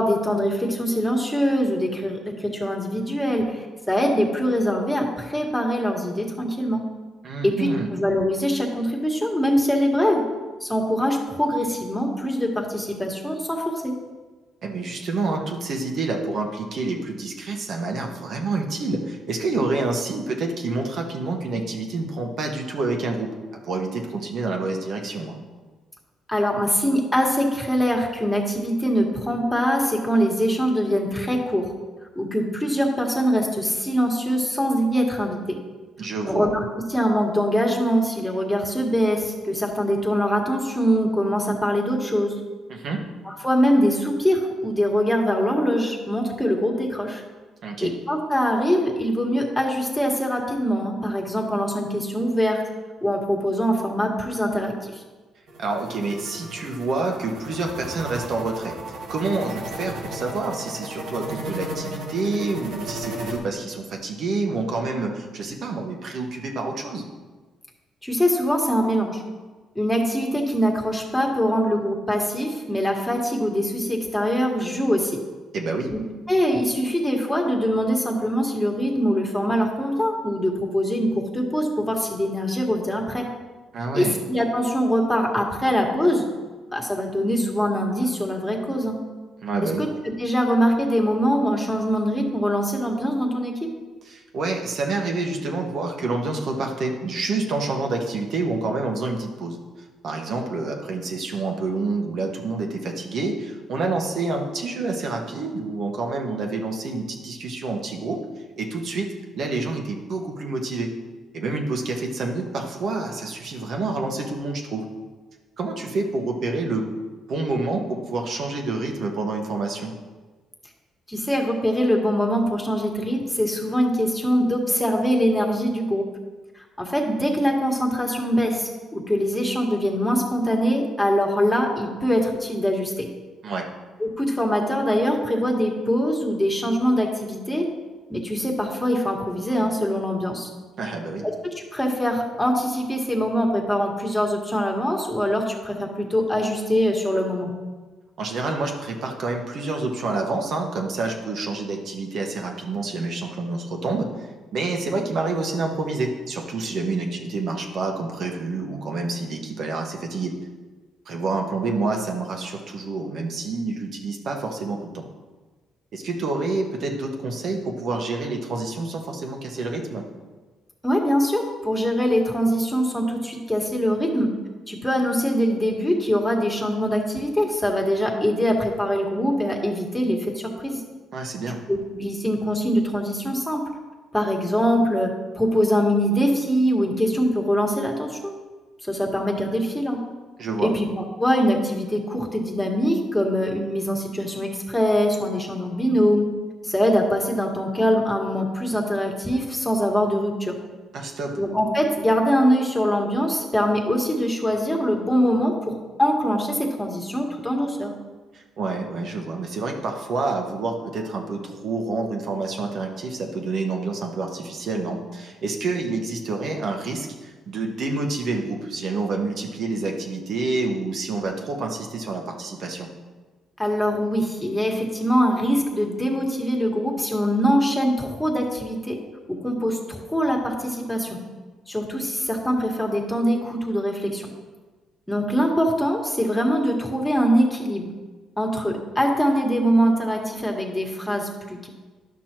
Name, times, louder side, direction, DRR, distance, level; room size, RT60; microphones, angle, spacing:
voice 1, 0.0-6.8 7.4-10.2 10.6-13.9 26.3-31.7 32.1-35.6 36.2-42.3 43.2-47.2 47.8-52.6 53.0-55.0 68.0-69.2 69.7-75.2 75.9-76.0 76.3-83.3 83.9-86.3 86.7-89.0 89.6-89.9 90.2-93.6 121.1-126.0 126.6-133.1 134.0-137.7 138.1-140.5 141.2-147.5 170.8-174.3 174.7-180.8 181.7-183.6 184.1-188.3 188.9-190.0 190.6-190.9 191.2-196.3 196.6-200.5 201.4-205.7 206.0-207.9 223.6-229.0 229.3-231.2 231.7-234.2 235.1-237.9 238.4-241.7, equal, 5° left, 0 dB, 1.6 m, -23 dB
voice 2, 7.2-7.9 14.6-23.3 23.6-25.4 36.0-36.5 42.7-43.0 47.6-47.9 55.6-58.7 59.1-67.0 75.5-75.9 83.7-84.2 89.4-89.8 94.0-99.6 100.0-108.2 108.6-109.1 109.4-110.9 111.3-114.8 115.6-116.9 117.3-119.9 133.4-133.7 140.8-141.2 148.2-160.3 161.0-165.0 165.9-170.0 181.1-181.6 190.4-190.7 200.9-201.3 208.3-222.9, right 3 dB, 65° right, 2 dB, 1.3 m, -28 dB
sound 1, 55.5-63.4, right 1 dB, 80° right, 1.6 m, -35 dB
11.5 x 6.1 x 3.0 m, 1.3 s
cardioid pair, 90°, 0 cm